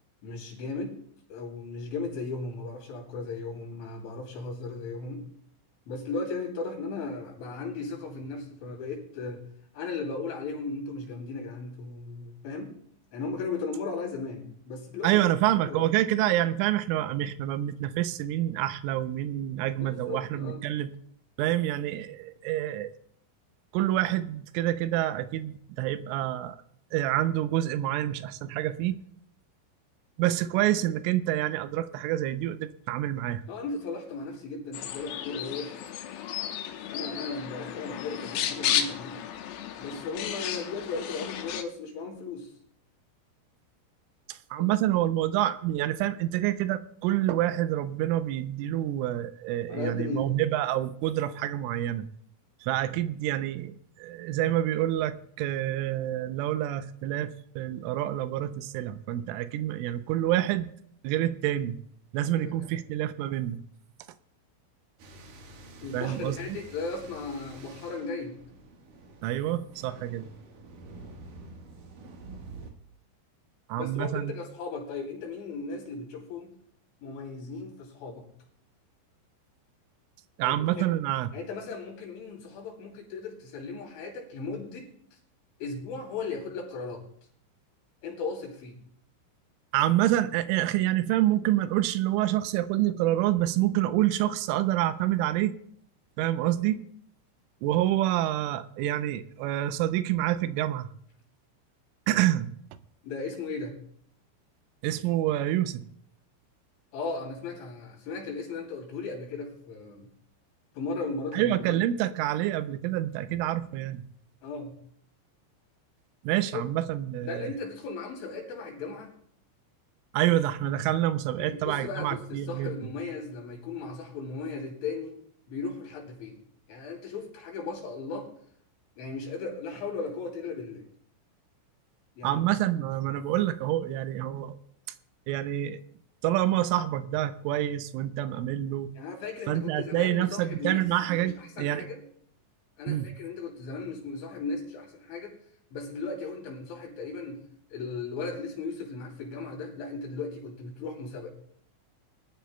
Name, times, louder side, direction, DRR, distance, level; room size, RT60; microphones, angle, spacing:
voice 1, 0.2-1.0 1.3-5.3 5.9-9.4 9.7-12.8 13.1-15.2 15.7-15.9 19.8-20.6 33.5-35.7 36.9-39.2 39.8-42.5 44.6-44.7 49.7-50.3 62.3-62.8 65.8-68.4 73.8-76.5 77.0-78.3 80.4-80.9 81.3-84.9 85.6-87.0 88.0-88.8 103.0-103.8 106.9-110.1 110.7-111.8 114.4-114.8 116.5-116.6 117.2-119.1 121.4-125.2 125.5-126.4 126.7-128.3 129.0-130.8 132.2-132.4 139.0-140.8 141.2-142.0 142.8-145.3 145.7-147.4 147.7-151.3, left 4 dB, 65° left, -1 dB, 4.9 m, -36 dB
voice 2, 15.0-20.9 21.4-22.9 23.7-26.6 26.9-29.0 30.2-33.4 44.3-52.1 52.6-60.7 61.0-61.8 62.1-63.6 65.9-66.6 69.2-70.3 73.7-74.3 80.4-81.3 89.7-95.6 96.2-96.8 97.6-100.9 102.1-102.5 104.8-105.9 111.3-114.1 116.2-117.5 120.1-122.8 132.2-134.6 135.3-135.8 136.2-138.9 139.5-141.9 142.9-143.1, right 13 dB, 85° right, 12 dB, 3.0 m, -27 dB
sound 1, 34.7-41.6, left 10 dB, 90° left, 3.7 m, -33 dB
sound 2, 65.0-72.7, right 2 dB, 70° right, 2.1 m, -48 dB
22.0 x 12.5 x 2.2 m, 0.64 s
omnidirectional pair, 6.0 m